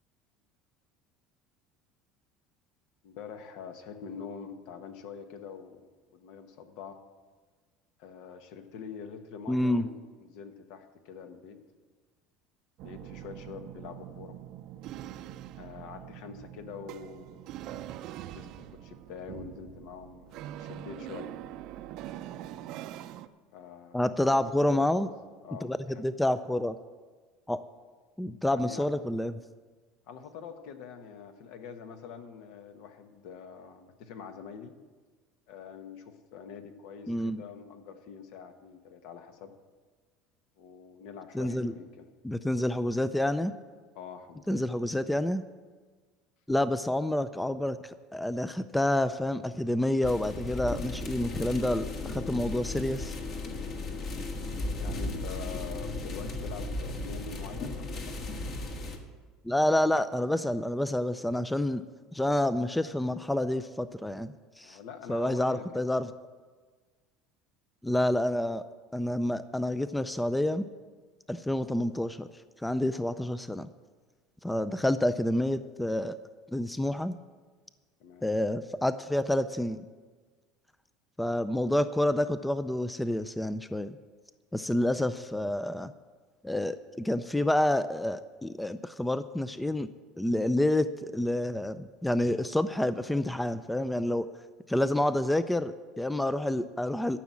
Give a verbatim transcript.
امبارح آه، صحيت من النوم تعبان شوية كده و- ودماغي مصدعة. آه، شربت لي لتر مية امم ونزلت تحت كده البيت. لقيت في شوية شباب بيلعبوا كورة. آه، قعدت خمسة كده ولبست الكوتشي بتاعي ونزلت معاهم شديت شوية. قعدت آه، تلعب كورة معاهم؟ انت اه بقالك قد ايه بتلعب كورة؟ اه بتلعب من صغرك يعني ولا ايه؟ على فترات كده يعني في الأجازة مثلا، آه، الواحد آه، بتفق مع زمايلي، آه، نشوف نادي كويس امم كده نأجر فيه ساعة اتنين تلاتة على حسب، ونلعب شوية بتنزل حلوين كده. بتنزل حجوزات يعني؟ اه حجوزات. بتنزل حجوزات يعني؟ لا بس عمرك عمرك انا اخدتها فاهم أكاديمية وبعد كده ناشئين والكلام ده، اخدت الموضوع سيريس. يعني انت دلوقتي بتلعب في نادي معين او كده؟ لا لا لا انا بسأل انا بسأل بس انا عشان عشان انا مشيت في المرحلة دي في فترة يعني. اه لا انا فعايز اعرف كنت هقول عايز اعرف. لا لا انا انا ما انا جيت من السعودية ألفين وتمنتاشر، كان عندي سبعتاشر سنة. فدخلت أكاديمية آه، نادي سموحة. تمام. آه، قعدت فيها ثلاث سنين. فموضوع الكورة ده كنت واخده سيريس يعني شوية. بس للأسف آه، آه، كان في بقى آه، اختبارات ناشئين ل- ليلة ل- يعني الصبح هيبقى في امتحان فاهم يعني. لو كان لازم اقعد اذاكر يا اما اروح ال... اروح ال...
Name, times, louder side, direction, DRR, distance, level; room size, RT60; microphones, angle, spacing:
voice 1, 3.0-5.8 6.1-7.0 8.0-11.6 12.8-14.4 15.6-17.5 18.2-21.3 23.5-25.1 25.4-26.0 28.5-28.9 30.1-34.8 35.5-39.5 40.6-42.1 43.9-44.9 54.8-58.2 64.6-65.9 78.0-78.3 84.7-84.8, left 6 dB, 70° left, 8 dB, 1.2 m, -45 dB
voice 2, 9.5-9.9 23.9-25.1 25.6-26.8 27.5-27.6 28.2-29.4 37.1-37.4 41.3-41.7 42.2-43.5 44.5-45.4 46.5-53.1 59.4-61.8 62.1-64.8 65.1-66.1 67.8-68.6 68.9-70.7 71.3-72.3 72.6-73.7 74.4-76.2 76.5-77.2 78.2-79.8 81.2-84.0 84.5-85.9 86.4-89.9 90.2-94.3 94.7-97.2, left 1 dB, 5° left, 13 dB, 0.4 m, -28 dB
sound 1, 12.8-23.3, right 12 dB, 60° right, 0.5 m, -43 dB
sound 2, 50.0-59.0, left 2 dB, 45° left, 1.7 m, -36 dB
13.5 x 6.1 x 8.4 m, 1.4 s
supercardioid pair, 125°, 0 cm